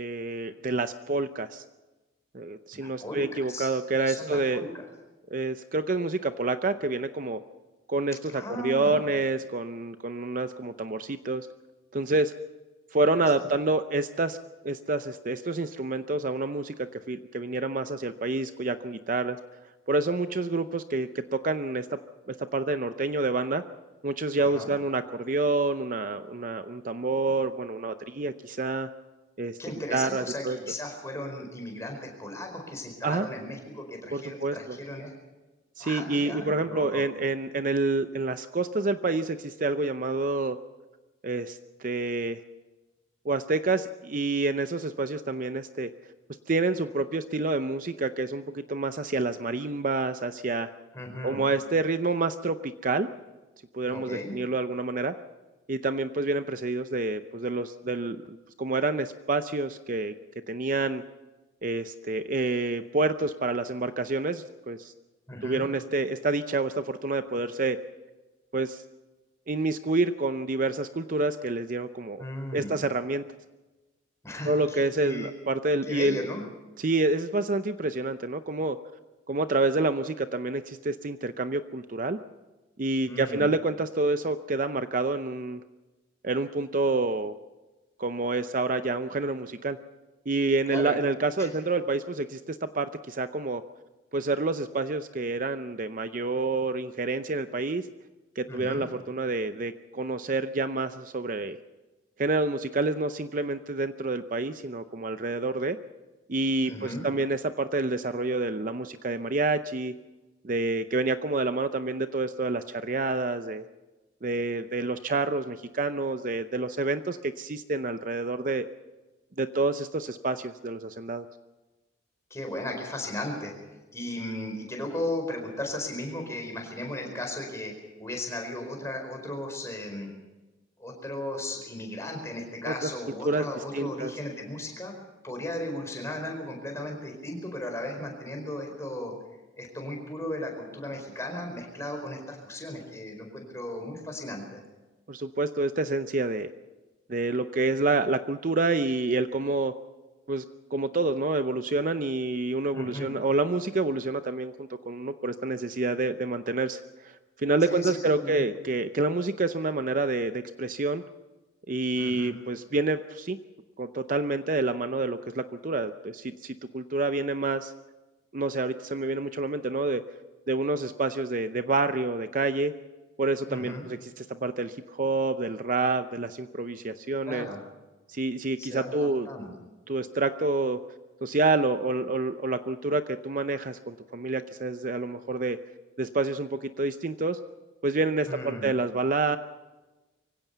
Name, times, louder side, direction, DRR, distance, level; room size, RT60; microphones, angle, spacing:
voice 1, 0.0-1.6 2.3-4.7 5.3-7.4 7.9-11.5 11.9-12.3 12.9-14.4 14.6-19.4 19.9-22.0 22.3-23.6 24.0-28.9 29.4-29.6 29.9-30.6 33.0-33.3 34.1-34.8 35.8-40.6 41.2-42.4 43.2-45.9 46.5-50.7 51.2-53.1 53.7-55.1 55.7-60.1 60.5-61.0 61.6-64.9 65.4-67.8 68.5-68.8 69.5-72.2 72.5-73.2 74.4-76.2 76.8-78.8 79.3-82.2 82.8-85.6 86.2-87.4 88.0-89.8 90.3-93.6 94.1-97.9 98.4-101.6 102.2-105.8 106.3-109.9 110.4-113.7 114.2-118.7 119.4-121.3 132.7-132.8 133.2-133.5 133.7-134.1 145.1-146.5 147.1-149.7 150.3-150.4 150.7-161.0 161.7-163.4 163.8-167.7 168.3-170.0 170.5-172.7 173.2-177.5 178.1-179.3 179.9-180.8 181.2-185.6 186.0-187.4 187.8-189.4, right 3 dB, 40° right, 10 dB, 0.6 m, -28 dB
voice 2, 2.7-3.7 4.0-4.9 8.3-9.1 13.1-13.2 24.4-24.7 29.6-35.1 35.8-37.0 50.9-51.4 53.9-54.4 65.3-65.6 72.2-72.7 74.2-75.3 75.8-76.4 83.1-83.4 90.7-91.0 91.4-91.5 98.5-98.8 106.6-107.0 122.3-123.5 123.9-130.1 130.8-134.9 135.2-139.1 139.6-144.6 152.7-153.1 157.7-158.4 162.0-162.3 173.5-173.8 177.2-177.6 178.6-179.5 188.3-188.7, left 1 dB, 15° left, 2 dB, 4.7 m, -36 dB
24.0 x 16.5 x 6.9 m, 1.1 s
head